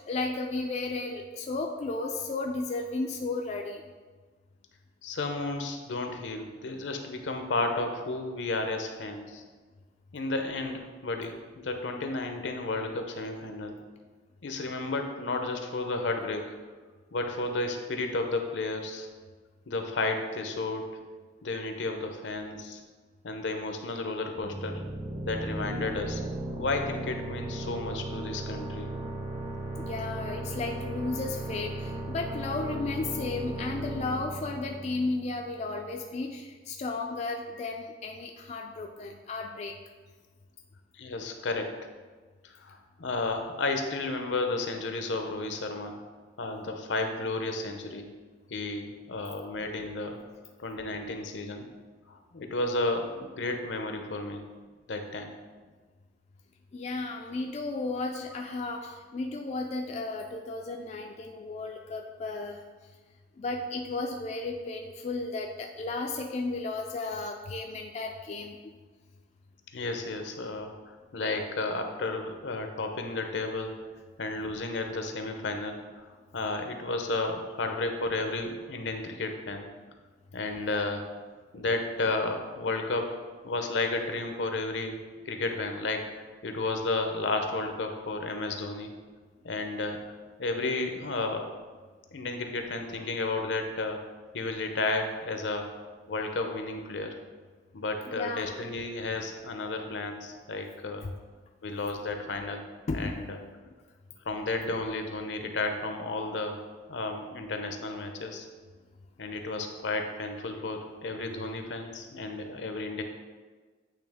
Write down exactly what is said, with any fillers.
Like we were so close, so deserving, so ready. Some wounds don't heal, they just become part of who we are as fans. In the end, buddy, the twenty nineteen World Cup semi-final is remembered not just for the heartbreak, but for the spirit of the players, the fight they showed, the unity of the fans, and the emotional roller coaster that reminded us why cricket means so much to this country. Yeah, it's like loses fate, but love remains same, and the love for the team India will always be stronger than any heartbroken heartbreak. Yes, correct. Uh, I still remember the centuries of Rohit Sharma, uh, the five glorious century he uh, made in the twenty nineteen season. It was a great memory for me that time. Yeah, me too. Watch, uh, me too. Watch that uh, twenty nineteen World Cup, uh, but it was very painful. That last second we lost a game, entire game. Yes, yes. Uh, like uh, after uh, topping the table and losing at the semi-final, uh, it was a heartbreak for every Indian cricket fan. And uh, that uh, World Cup was like a dream for every cricket fan. Like it was the last World Cup for M S Dhoni, and uh, every uh, Indian cricket fan thinking about that uh, he will retire as a World Cup winning player. But uh, Yeah, destiny has another plans. Like uh, we lost that final, and uh, from that day only Dhoni retired from all the um, international matches, and it was quite painful for every Dhoni fans and every Indian.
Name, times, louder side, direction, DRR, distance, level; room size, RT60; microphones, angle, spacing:
voice 1, 0.0-3.8 29.8-39.7 56.7-62.6 63.4-68.8 80.6-80.8 98.2-98.5 101.0-101.1 102.9-103.3, left 3 dB, 35° left, 2 dB, 0.3 m, -34 dB
voice 2, 5.0-9.4 10.1-13.8 14.4-16.6 17.1-19.1 19.7-20.9 21.4-22.8 23.2-24.8 25.2-26.2 26.6-28.9 40.9-41.7 42.4-46.0 46.4-48.1 48.5-50.2 50.6-51.7 52.1-54.4 54.9-55.4 69.7-73.7 74.2-76.1 76.3-79.7 80.3-81.1 81.5-83.2 83.4-85.0 85.2-88.9 89.4-90.0 90.4-91.5 92.1-94.0 94.3-97.2 97.7-101.1 101.6-103.4 104.2-106.6 106.9-108.5 109.2-113.0, left 2 dB, 70° left, 5 dB, 0.6 m, -32 dB
sound 1, 24.4-35.8, right 1 dB, 30° right, 0.7 m, -36 dB
8.4 x 3.2 x 3.5 m, 1.4 s
head